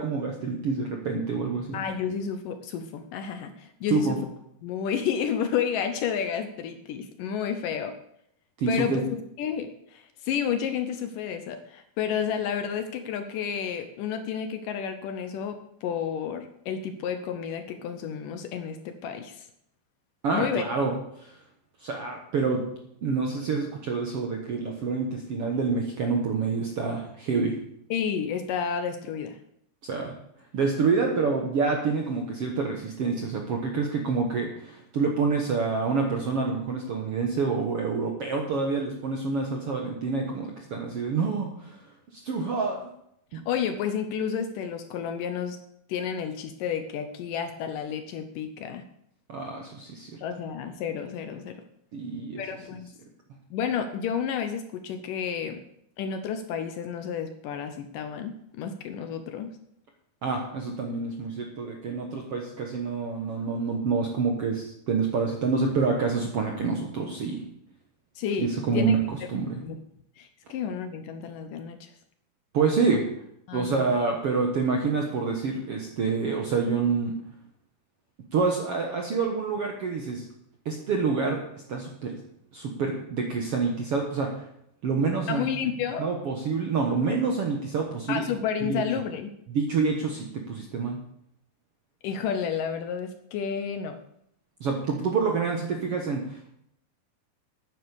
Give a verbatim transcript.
como gastritis de repente o algo así. Ah, yo sí sufo, sufo. Ajá. Yo sufo. sí sufo muy, muy gacho de gastritis, muy feo. Sí, pero pues es que, sí, mucha gente sufre de eso. Pero, o sea, la verdad es que creo que uno tiene que cargar con eso por el tipo de comida que consumimos en este país. Ah, muy claro. Bien. O sea, pero no sé si has escuchado eso de que la flora intestinal del mexicano promedio está heavy. Sí, está destruida. O sea, destruida, pero ya tiene como que cierta resistencia. O sea, ¿por qué crees que como que tú le pones a una persona, a lo mejor estadounidense o europeo todavía, les pones una salsa valentina y como que están así de, no, it's too hot? Oye, pues incluso este, los colombianos tienen el chiste de que aquí hasta la leche pica. Ah, eso sí es cierto. O sea, cero, cero, cero. Sí, pero eso pues, sí es cierto. Bueno, yo una vez escuché que en otros países no se desparasitaban más que nosotros. Ah, eso también es muy cierto, de que en otros países casi no, no, no, no, no es como que estén desparasitándose, pero acá se supone que nosotros sí. Sí, eso como una costumbre. Es que a uno le encantan las garnachas. Pues sí, ah. O sea, pero te imaginas por decir, este, o sea, yo... ¿Tú has, has ido a algún lugar que dices, este lugar está súper, súper de que sanitizado, o sea, lo menos ¿Está muy limpio? posible, no, lo menos sanitizado posible? Ah, súper insalubre. Dicho y hecho, si te pusiste mal. Híjole, la verdad es que no. O sea, tú, tú por lo general si te fijas en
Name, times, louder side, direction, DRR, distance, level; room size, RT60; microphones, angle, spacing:
voice 1, 0.0-1.8 3.9-4.2 8.6-9.0 20.2-21.3 21.8-22.7 23.0-27.5 29.8-30.1 30.5-41.8 42.1-42.9 43.3-43.4 49.3-50.2 51.9-52.4 60.2-67.4 68.4-69.6 72.5-73.0 73.5-77.1 78.3-80.3 80.6-82.2 82.5-84.4 84.8-85.5 86.0-88.2 88.6-88.8 89.5-91.0 94.6-96.5, right 4 dB, 60° right, 1 dB, 1.5 m, -27 dB
voice 2, 1.7-4.2 4.6-7.9 8.7-19.5 20.3-20.7 27.9-29.4 43.3-45.6 45.9-48.8 50.2-51.6 52.4-52.9 53.5-55.6 56.0-59.5 68.2-68.9 69.6-69.8 70.2-71.9 73.5-73.9 85.3-86.1 88.1-89.3 92.0-94.0, left 7 dB, 75° left, 9 dB, 2.2 m, -31 dB
10.0 x 9.5 x 6.9 m, 0.75 s
omnidirectional pair, 4.4 m